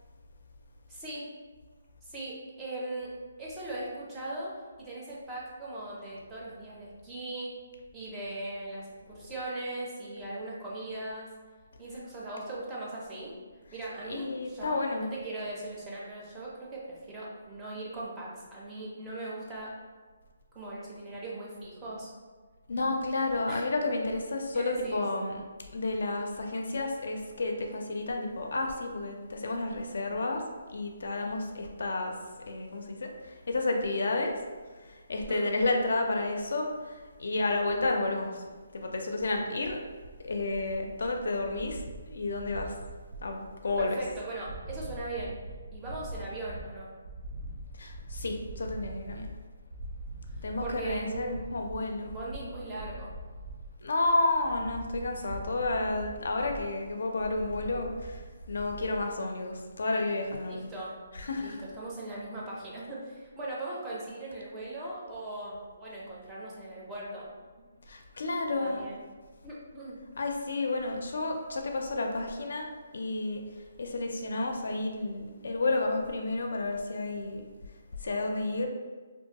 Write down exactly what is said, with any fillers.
Sí, sí, em, eso lo he escuchado y tenés el pack como de todos los días de esquí y de las excursiones y algunas comidas y esas cosas. ¿A vos te gusta más así? Mira, a mí, yo ah, bueno. no te quiero desilusionar, pero yo creo que prefiero no ir con packs. A mí no me gusta como los itinerarios muy fijos. No, claro, a mí lo que me interesa solo tipo, de las agencias es que te facilitan tipo, ah sí, porque te hacemos las reservas y te damos estas, eh, ¿cómo se dice? Estas actividades, este, tenés la entrada para eso y a la vuelta nos volvemos, tipo, te solucionan ir, eh, dónde te dormís y dónde vas, ah, cómo volvés. Perfecto, bueno, eso suena bien. ¿Y vamos en avión o no? Sí, yo tendría que ir en avión. Tenemos Porque que vencer como bueno. El bondi es muy largo. No, no, estoy cansada. Toda, ahora que, que puedo pagar un vuelo, no quiero más ómnibus. Toda la vida viajando. Listo, listo, estamos en la misma página. Bueno, podemos coincidir en el vuelo o, bueno, encontrarnos en el aeropuerto. Claro. También. Ay, sí, bueno, yo ya te paso la página y seleccionamos ahí el, el vuelo que vas primero para ver si hay, si hay dónde ir.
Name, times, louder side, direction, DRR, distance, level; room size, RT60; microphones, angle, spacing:
voice 1, 0.9-1.3 2.0-3.1 3.4-4.5 4.8-7.5 7.9-11.3 11.8-13.3 13.7-19.7 20.5-22.1 23.5-23.6 24.5-25.0 35.3-35.5 43.8-45.4 45.7-46.9 50.6-51.4 52.0-53.1 60.5-60.9 61.4-67.3 68.6-69.0 69.4-70.0, right 2 dB, 10° right, -6 dB, 0.5 m, -39 dB
voice 2, 14.1-15.1 22.7-25.4 25.7-30.4 30.7-32.1 32.5-34.3 34.8-38.4 38.7-39.8 40.2-42.8 43.2-44.0 47.8-49.3 50.4-52.1 53.8-60.7 61.1-61.6 67.9-68.9 70.2-72.7 72.9-73.4 73.8-77.4 78.0-78.7, left 2 dB, 70° left, 3 dB, 0.4 m, -31 dB
sound 1, 39.2-59.0, right 1 dB, 80° right, 0.4 m, -43 dB
2.4 x 2.2 x 2.7 m, 1.4 s
hypercardioid pair, 170°, 0 cm